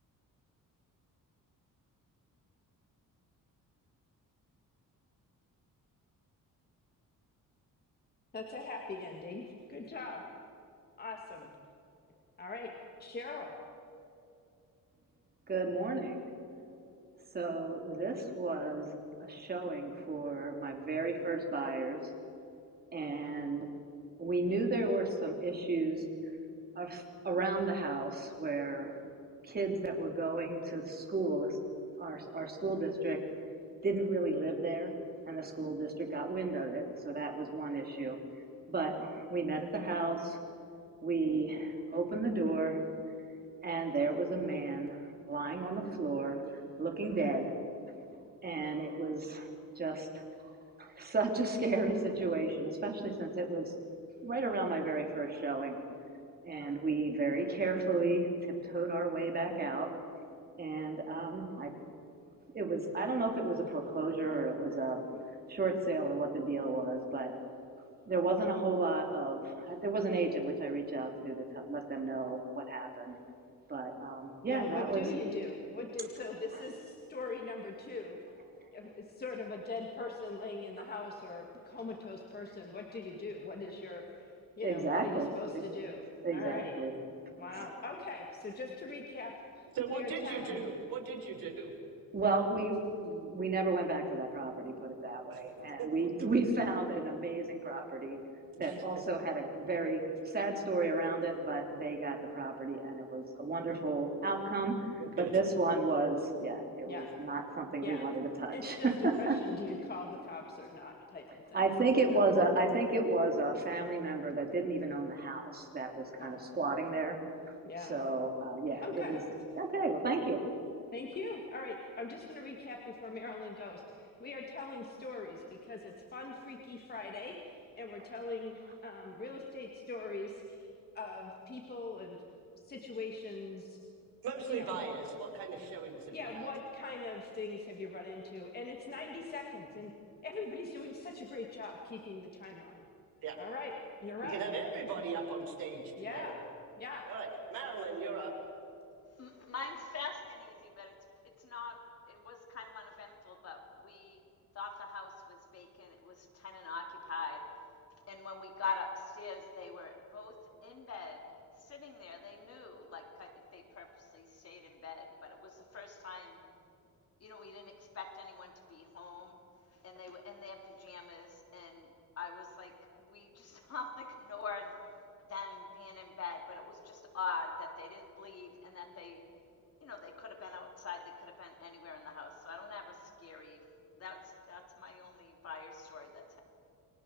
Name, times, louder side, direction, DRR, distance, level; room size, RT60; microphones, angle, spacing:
voice 1, 8.3-10.2 11.0-11.5 12.4-12.7 13.0-13.5 74.5-78.2 78.7-86.0 86.3-86.7 87.4-90.7 106.9-107.1 107.8-108.0 108.5-111.2 111.5-111.6 111.9-112.2 116.2-116.4 117.6-117.9 118.8-119.1 120.9-130.7 130.9-132.2 132.6-133.8 134.5-134.7 136.1-139.9 140.2-142.8 143.4-143.7 144.0-144.4 146.0-146.4 146.8-147.0, left 3 dB, 25° left, 1 dB, 2.4 m, -42 dB
voice 2, 15.5-16.2 17.3-22.0 22.9-23.7 24.2-26.1 26.8-28.9 29.4-31.6 32.0-33.2 33.8-34.9 35.3-38.2 38.7-40.4 41.0-42.8 43.6-47.5 48.4-49.5 49.8-50.2 50.8-53.7 54.2-55.8 56.4-59.9 60.6-61.7 62.5-65.1 65.5-67.3 68.1-73.1 73.7-75.1 84.6-85.3 85.5-85.6 86.2-86.9 87.5-87.6 92.1-98.2 98.6-109.4 111.5-117.2 117.9-119.2 119.6-120.4, right 3 dB, 25° right, 3 dB, 3.5 m, -33 dB
voice 3, 89.7-91.7 95.3-96.3 98.6-98.8 105.0-105.3 134.2-136.5 143.2-143.4 144.2-146.3 147.1-148.3, right 5 dB, 80° right, 1 dB, 6.1 m, -39 dB
voice 4, 149.2-150.9 151.4-151.8 152.1-154.2 154.5-157.4 158.1-160.3 160.6-161.2 161.6-166.4 167.2-169.3 169.8-171.9 172.2-172.7 173.0-174.7 175.3-179.2 179.8-183.6 183.9-184.2 184.5-186.4, left 5 dB, 45° left, 3 dB, 3.2 m, -44 dB
30.0 x 23.5 x 7.9 m, 2.7 s
cardioid pair, 170°, 34 cm